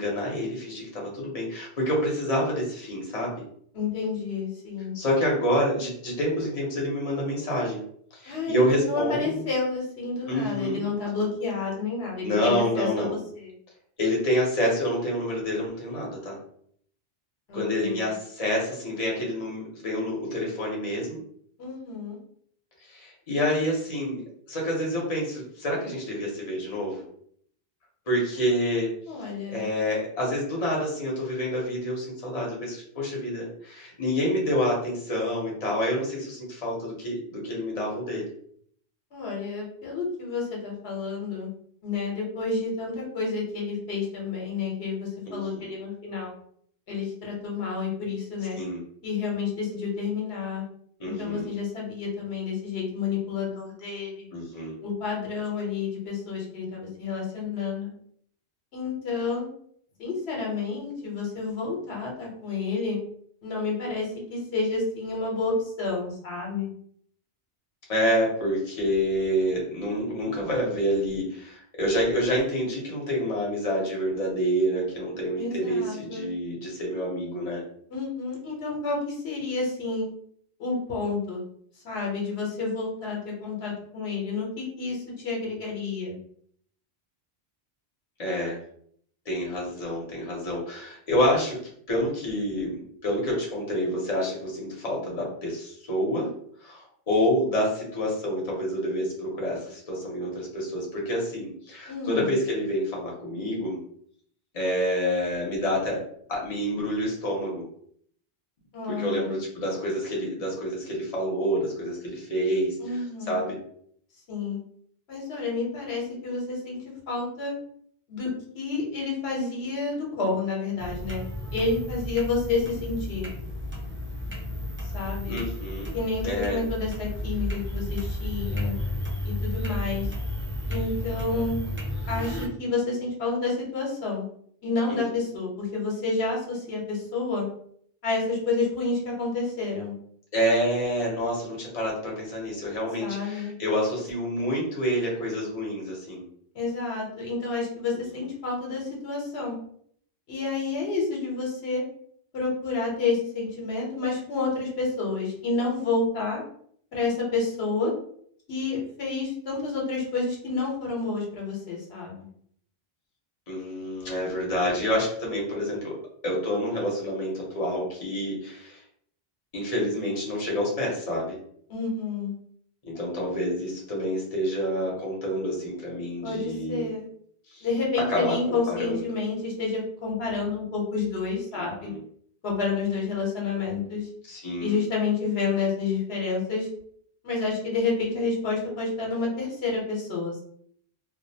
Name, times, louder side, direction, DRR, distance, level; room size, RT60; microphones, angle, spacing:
voice 1, 0.0-3.4 4.9-7.8 8.1-9.3 10.3-10.8 12.2-13.2 14.0-16.4 17.5-21.2 22.9-27.1 28.1-28.9 29.5-38.3 45.3-45.7 48.6-48.8 51.0-51.5 54.3-54.7 67.9-77.6 88.2-88.6 89.3-91.6 91.9-96.3 96.6-103.8 104.5-106.0 106.3-107.6 108.9-113.6 125.3-125.9 126.2-126.6 134.9-135.0 140.3-146.3 148.1-148.3 163.5-165.9 166.2-168.8 169.5-171.4 172.8-176.9 177.5-177.7 178.1-179.1 181.5-182.0 184.3-184.8, equal, 40° left, -3 dB, 0.8 m, -28 dB
voice 2, 3.7-5.0 8.3-13.5 17.5-18.1 21.6-22.2 29.1-29.7 39.1-41.5 41.8-46.3 46.9-48.6 49.0-50.6 51.0-54.3 54.8-57.9 58.7-59.5 60.0-63.0 63.4-66.7 75.4-76.3 77.9-80.1 80.6-81.4 81.8-86.2 101.9-102.4 108.7-109.4 112.8-113.5 114.3-114.6 115.1-116.8 117.1-117.5 118.1-118.3 118.5-121.2 121.5-123.3 124.8-125.4 125.9-128.7 129.2-130.1 130.7-131.6 132.1-134.3 134.6-137.5 138.0-139.9 143.0-143.5 146.5-149.6 150.3-151.8 152.3-156.4 156.9-157.9 158.5-162.3 171.7-172.3 176.2-177.0 177.6-181.9 182.4-184.1 184.6-186.7 187.2-190.4, left 4 dB, 75° left, -2 dB, 1.0 m, -29 dB
sound 1, 120.8-132.5, left 1 dB, 20° right, 0.3 m, -32 dB
2.4 x 2.1 x 2.7 m, 0.63 s
omnidirectional pair, 1.1 m